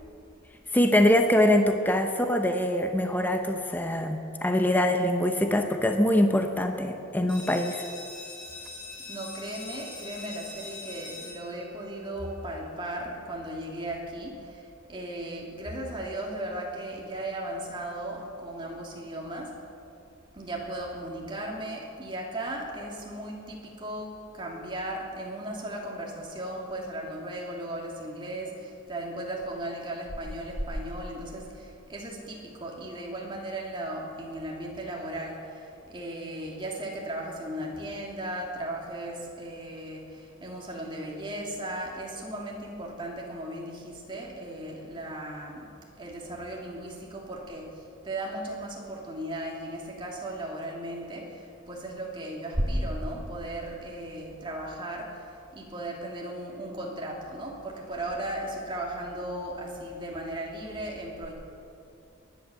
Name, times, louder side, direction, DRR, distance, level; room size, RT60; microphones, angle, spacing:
voice 1, 0.7-7.8, left 1 dB, 10° left, 5 dB, 0.8 m, -23 dB
sound 1, 7.3-12.7, left 3 dB, 25° left, 4.0 m, -43 dB
voice 2, 9.1-19.5 20.3-45.7 46.0-61.3, right 1 dB, 25° right, -2 dB, 2.7 m, -36 dB
19.0 x 11.0 x 7.0 m, 2.6 s
head